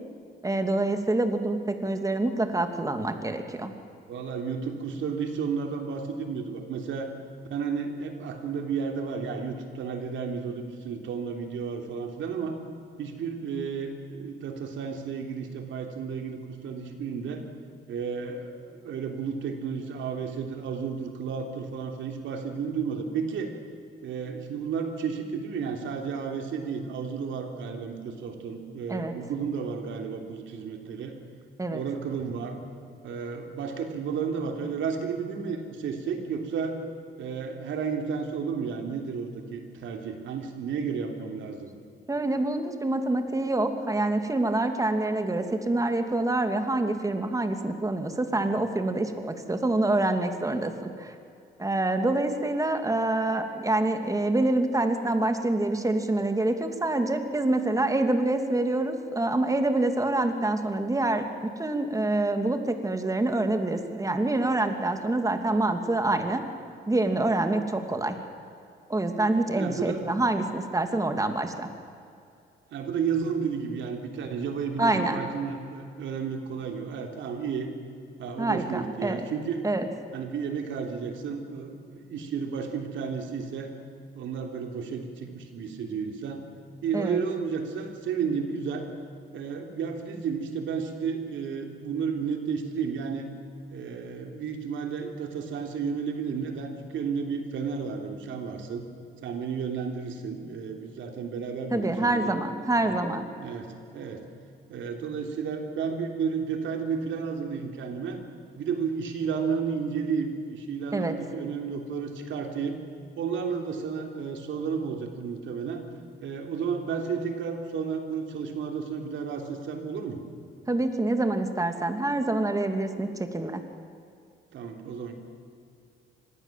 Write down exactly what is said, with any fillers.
Eee, dolayısıyla bu tür teknolojileri mutlaka kullanmak gerekiyor. Valla YouTube kurslarında hiç onlardan bahsedilmiyordu. Bak mesela ben hani hep aklımda bir yerde var. Ya YouTube'dan halleder miyiz? Orada bir sürü tonla video var falan filan ama hiçbir e, data science ile ilgili işte Python'la ilgili kursların hiçbirinde e, öyle bulut teknolojisi A W S'dir, Azure'dur, Cloud'dur falan filan hiç bahsedildiğini duymadım. Peki e, şimdi bunlar çeşitli değil mi? Yani sadece A W S değil. Azure var galiba Microsoft'un. E, Evet, Google'un da var galiba bulut hizmetleri. evet. Oracle'ın var. Ee, başka firmaların da var. Öyle rastgele birini mi seçsek yoksa e, herhangi bir tanesi olur mu yani? Nedir oradaki tercih? Hangisi, neye göre yapmam lazım? Şöyle, bunun hiçbir matematiği yok. Ha, yani firmalar kendilerine göre seçimler yapıyorlar ve hangi firma hangisini kullanıyorsa sen de o firmada iş bulmak istiyorsan onu öğrenmek zorundasın. Eee, dolayısıyla eee, yani eee, belirli bir tanesinden başlayayım diye bir şey düşünmene gerek yok. Sadece biz mesela A W S veriyoruz eee, ama A W S'i öğrendikten sonra diğer bütün eee, bulut teknolojilerini öğrenebilirsin. Yani birini öğrendikten sonra zaten mantığı aynı. Diğerini öğrenmek çok kolay. O yüzden hiç Yani bu endişe da etme. Hangisini istersen oradan başla. yani bu da yazılım dili gibi yani bir tane Java'yı biliyorsun Aynen. Python'ı öğrenmek kolay gibi. Evet tamam iyi. Ha, o da hoşuma Harika. gitti yani. Evet. Çünkü Evet. hani bir emek harcayacaksın. e, iş yeri başka bir tanesi ise onlar böyle boşa gidecekmiş gibi hissediyor insan. İyi öyle Evet. olmayacaksa sevindim güzel. Ee, ya Filizciğim işte ben şimdi e, bunları bir netleştireyim. Yani e, büyük ihtimalle data science'e yönelebilirim. Neden? Çünkü önümde bir fener var benim. Sen varsın. Sen beni yönlendirirsin. Ee, biz zaten beraber Tabii, büyüdük her seninle. zaman, her zaman. Evet, evet. Ee, dolayısıyla ben bir böyle detaylı bir plan hazırlayayım kendime. Bir de bu iş ilanlarını inceleyeyim. İş ilanlarındaki Evet. önemli noktaları çıkartayım. Onlarla da sana e, sorularım olacaktır muhtemelen. E, o zaman ben seni tekrar sonra bu çalışmalardan sonra bir daha rahatsız etsem olur mu? Tabii ki, ne zaman istersen her zaman arayabilirsin, hiç çekinme. Tamam, o zaman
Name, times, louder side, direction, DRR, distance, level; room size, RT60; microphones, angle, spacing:
voice 1, 0.4-3.7 28.9-29.1 31.6-31.8 42.1-51.1 51.6-61.2 61.6-66.4 66.9-68.2 68.9-71.7 74.8-75.2 78.4-79.3 79.6-79.9 86.9-87.2 101.7-103.2 110.9-111.1 120.7-123.6, right 2 dB, 15° right, 7 dB, 2.7 m, -26 dB
voice 2, 4.1-7.1 7.5-12.6 13.0-17.4 17.9-23.5 24.0-31.1 31.7-32.6 33.0-36.8 37.2-41.7 69.5-70.0 72.7-77.7 78.2-79.6 80.1-81.8 82.1-83.7 84.1-86.4 86.8-88.9 89.3-93.3 93.7-98.9 99.2-102.3 102.8-103.0 103.4-104.2 104.7-108.2 108.6-112.8 113.2-115.8 116.2-120.2 124.5-125.1, right 6 dB, 75° right, 4 dB, 3.4 m, -32 dB
25.5 x 20.5 x 7.6 m, 2.5 s
cardioid pair, 90°, 20 cm